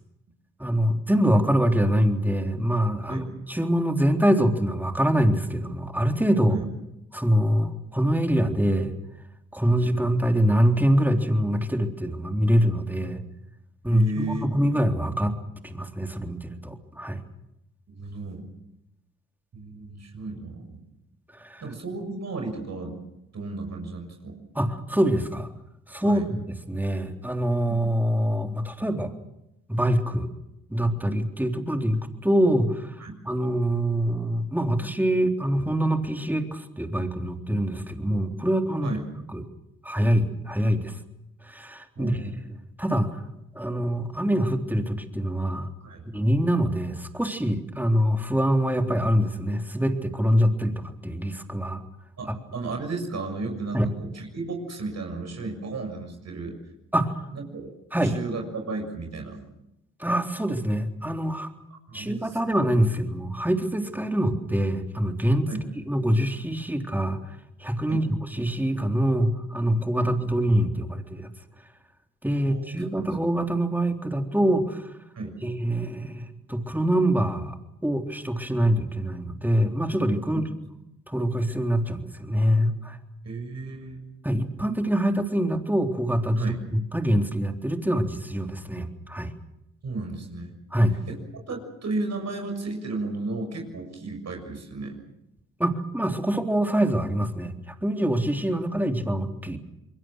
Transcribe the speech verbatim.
あの、全部わかるわけじゃないんで、まあ、あの、はいはい。注文の全体像っていうのはわからないんですけども、ある程度、はい。その、このエリアで、この時間帯で何件ぐらい注文が来てるっていうのが見れるので、うへん、注文の混みえ。具合は分かってきますね、それ見てると。はい。なるほど。えー面白いな。なんか装備周りとかはどんな感じなんですか？あ、装備ですか。はい。そうですね。あのーまあ、例えば、バイクだったりっていうところでいくと、あのーまあ、私、あの、ホンダの ピーシーエックス っていうバイクに乗ってるんですけども、これは、あの、はい。とにかく、速い、速いです。おで、ーただ、あの、雨が降ってる時っていうのは、はい。二輪なので、少し、あの、不安はやっぱりあるんですよね。滑って転んじゃったりとかっていうリスクは。あ、あ、あの、あれですか？あの、よくなんはい。かこう、キャリーボックスみたいなの後ろにバコーンって乗せてる、あ、なんか、はい。中型バイクみたいな。あ、そうですね。あの、はあれ中ですか？型ではないんですけども、配達で使えるのって、あの、原はい。付の ごじゅっシーシー か はい。ひゃくにじゅうごシーシー 以下の、あの、小型自動二輪って呼ばれてるやつ。で、あ、中型、そうなんですか？大型のバイクだと、はい。えーっと、黒ナンバーを取得しないといけないので、まあ、ちょっと陸運登録が必要になっちゃうんですよね。へえ。はい。一般的な配達員だと、小型自動はい。が原付でやってるっていうのが実情ですね。はい。そうなんですね。はい。え、小型という名前はついてるものの、結構大きいバイクですよね。まあ、まあ、そこそこサイズはありますね。ひゃくにじゅうごシーシー の中で一番大きい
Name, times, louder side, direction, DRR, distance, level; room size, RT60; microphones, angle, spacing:
voice 1, 0.6-6.6 7.1-8.9 9.5-13.2 13.8-15.4 15.6-17.2 21.3-21.6 24.6-25.5 25.9-26.2 26.7-29.1 29.7-30.3 30.7-32.9 33.3-38.9 39.3-39.4 39.8-40.9 41.4-42.2 42.8-43.2 43.6-45.7 46.1-51.8 53.7-53.9 56.9-57.2 57.9-58.1 60.0-61.5 61.9-65.5 65.9-67.2 67.6-71.3 72.2-74.9 75.4-77.6 77.8-80.5 81.1-83.0 84.2-86.5 86.9-89.3 90.7-91.0 95.6-97.5 97.8-99.6, equal, 5° right, 4 dB, 3.6 m, -24 dB
voice 2, 13.9-14.8 17.9-18.4 19.5-20.8 21.6-23.0 23.3-24.4 26.0-26.3 33.0-33.2 38.8-39.0 42.0-42.5 45.8-46.0 52.2-56.6 57.3-57.7 58.0-59.4 61.9-62.6 65.5-65.6 67.9-68.1 70.0-70.1 72.5-73.1 75.1-75.3 80.3-80.5 83.2-84.0 86.4-86.6 89.8-90.6 91.0-91.2 91.5-95.0, right 3 dB, 55° right, 3 dB, 6.8 m, -34 dB
28.5 x 21.5 x 6.5 m, 0.86 s
supercardioid pair, 50°, 32 cm